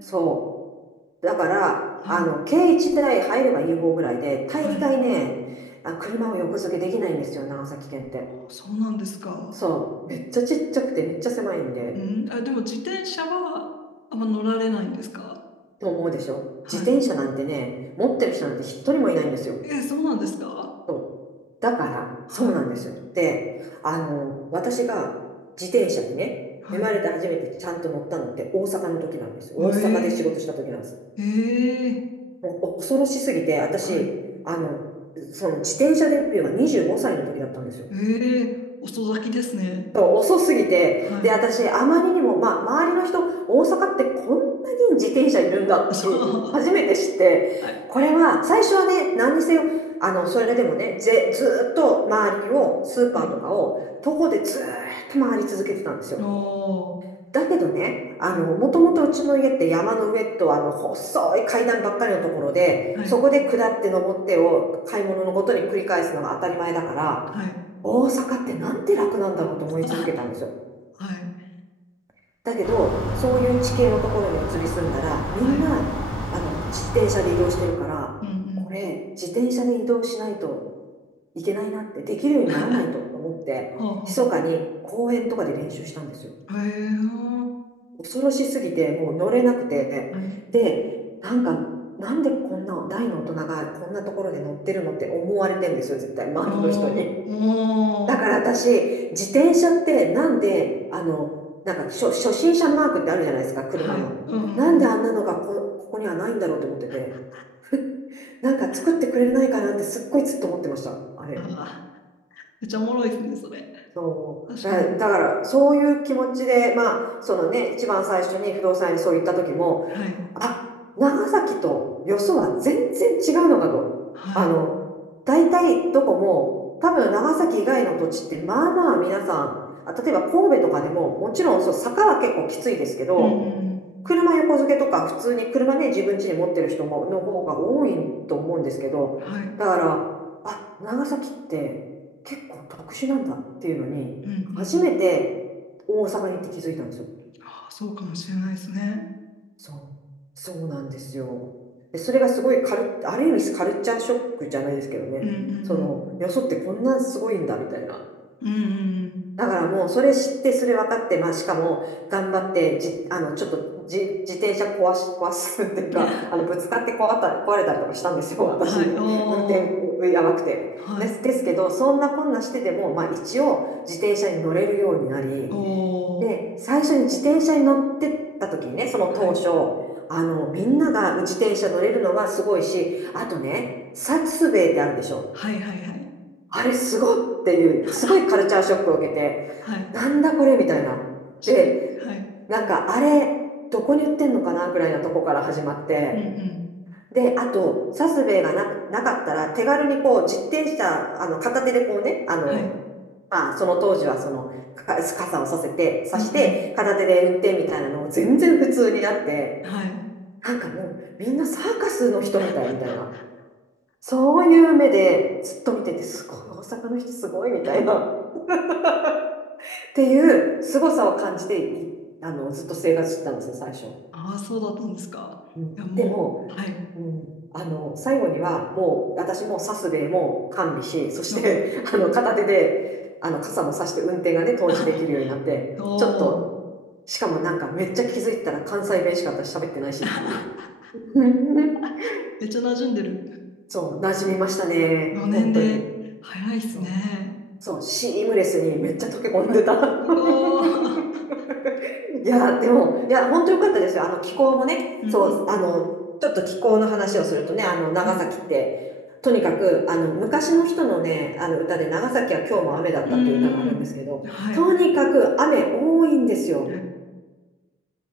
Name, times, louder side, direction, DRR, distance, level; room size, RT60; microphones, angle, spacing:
voice 1, 1.2-1.8 2.1-5.3 5.6-8.2 9.5-11.9 15.8-16.4 16.7-17.7 18.0-19.5 20.9-21.0 21.6-22.1 22.3-23.4 23.8-25.1 25.6-26.3 26.7-30.3 30.6-30.8 32.4-34.1 34.5-34.8 35.2-37.8 39.9-46.2 46.5-49.7 50.0-53.7 54.0-56.2 57.3-57.9 58.2-62.8 63.1-67.2 67.8-70.3 72.5-72.9 73.2-75.8 76.3-78.1 78.7-80.6 81.4-83.6 84.1-86.2 88.0-90.0 90.5-90.7 91.2-91.6 92.0-97.1 98.1-101.3 101.7-104.1 104.6-105.6 105.9-107.1 107.7-107.8 108.1-111.4 114.0-114.4 114.6-117.0 117.2-119.8 120.4-120.5 121.0-123.8 124.3-124.7 125.3-126.5 126.8-129.5 129.9-133.3 134.1-139.1 139.6-140.0 140.4-141.2 141.5-141.7 142.3-142.6 142.9-144.1 144.6-145.2 145.9-146.9 149.6-149.9 150.4-151.4 151.9-155.2 155.7-158.0 159.4-170.7 171.0-173.6 173.9-175.5 176.2-176.4 176.6-178.1 178.4-179.7 180.1-183.6 184.0-185.2 186.5-187.2 187.4-189.7 189.9-191.0 191.5-191.7 192.5-193.3 193.7-196.1 197.1-202.7 203.3-204.4 204.9-206.5 206.8-209.5 210.4-210.9 211.2-213.1 214.1-218.0 218.5-219.1 219.6-221.9 222.2-223.9 225.6-226.3 227.0-227.3 227.5-232.7 233.2-235.6 236.0-236.4 237.1-240.4 241.0-241.7 242.0-242.2 243.7-245.8 246.7-246.9 247.6-251.0 251.5-254.8 255.1-255.9 256.2-258.7 259.2-266.7, right 2 dB, 15° right, 3 dB, 0.3 m, -21 dB
voice 2, 8.5-9.5 11.9-13.6 14.1-15.4 16.6-17.0 19.6-20.7 22.3-22.6 26.6-26.9 29.6-30.1 31.2-32.0 33.8-34.1 37.9-38.5 38.8-39.8 41.1-41.3 45.9-46.5 47.6-48.1 53.2-53.3 56.2-56.9 58.3-58.4 62.9-63.1 67.3-67.5 69.8-70.1 71.0-71.3 75.4-75.7 78.2-78.7 82.5-82.8 83.8-84.2 86.5-87.5 90.1-90.4 96.4-98.2 103.7-104.8 106.9-107.4 111.4-111.8 112.7-113.9 114.5-114.9 119.9-120.2 124.2-124.6 133.2-133.8 139.2-139.6 144.2-144.7 147.4-149.0 155.2-155.9 158.4-159.2 165.9-166.2 168.6-169.7 170.8-171.2 175.5-176.2 179.2-179.4 185.3-186.0 187.8-188.2 189.6-189.9 191.4-192.2 196.1-196.6 202.5-202.7 206.1-206.5 209.6-210.1 212.4-213.2 217.7-217.8 224.1-225.3 225.8-226.2 226.5-226.8 231.3-231.5 234.7-235.0 235.8-236.3 240.0-240.9 242.0-243.2 245.1-245.8 246.2-247.3 250.0-251.2 255.0-255.3 258.0-258.2 263.0-263.8 264.2-264.7 266.7-266.8, left 3 dB, 85° left, 6 dB, 0.4 m, -26 dB
sound 1, 72.6-77.7, equal, 5° left, 1.1 m, -28 dB
5.6 x 2.8 x 3.1 m, 1.3 s
head